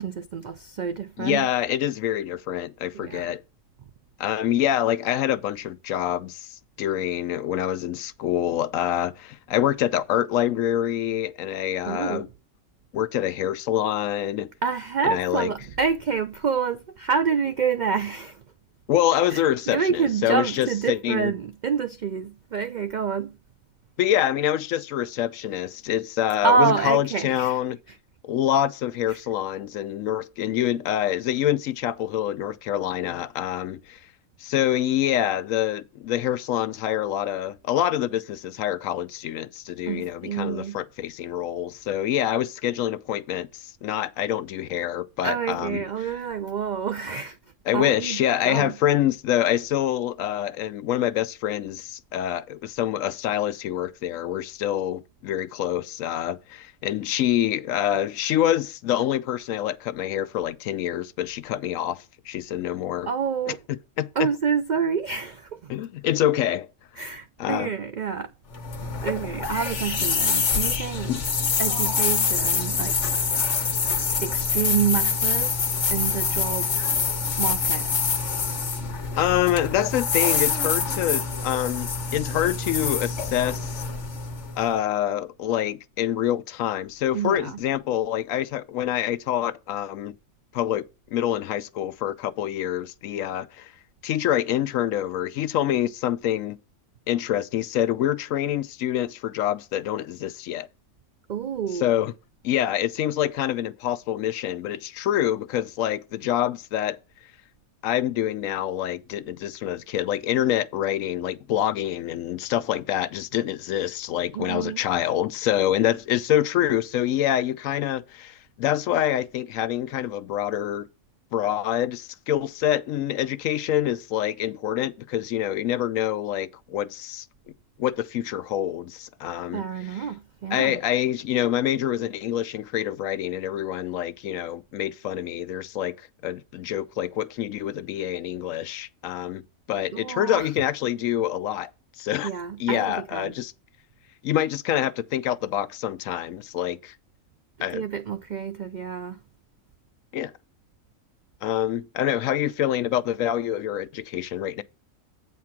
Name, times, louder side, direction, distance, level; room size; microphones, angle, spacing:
voice 1, 0.0-1.5 2.9-3.3 11.9-12.3 14.6-18.4 19.3-23.4 26.4-27.6 27.9-28.0 29.1-29.2 39.9-40.8 45.2-47.4 47.7-48.8 63.1-63.6 64.2-65.7 66.9-68.3 69.0-71.1 71.6-73.0 74.2-75.5 75.9-76.7 77.4-77.9 87.1-87.7 101.3-101.9 114.3-114.8 129.5-130.8 139.9-140.6 142.2-143.3 147.6-149.2, right 6 dB, 85° right, 0.4 m, -27 dB
voice 2, 1.2-3.4 4.2-12.3 12.9-14.5 15.0-15.5 18.9-21.3 24.0-27.8 28.2-34.0 34.4-45.8 47.7-63.1 63.7-64.3 65.7-66.7 67.4-67.7 71.1-71.2 79.2-83.8 84.6-90.1 90.5-90.8 91.1-93.7 94.0-96.6 97.1-100.7 101.7-102.1 102.4-107.0 107.8-120.9 121.3-127.3 127.8-129.6 129.9-130.0 130.5-135.9 136.2-139.4 139.7-141.7 142.0-142.3 142.6-143.5 144.2-146.9 147.6-147.8 150.1-150.3 151.4-154.6, left 11 dB, 75° left, 1.0 m, -26 dB
sound 1, 68.5-84.7, left 5 dB, 60° left, 1.4 m, -25 dB
8.5 x 4.2 x 5.8 m
omnidirectional pair, 1.4 m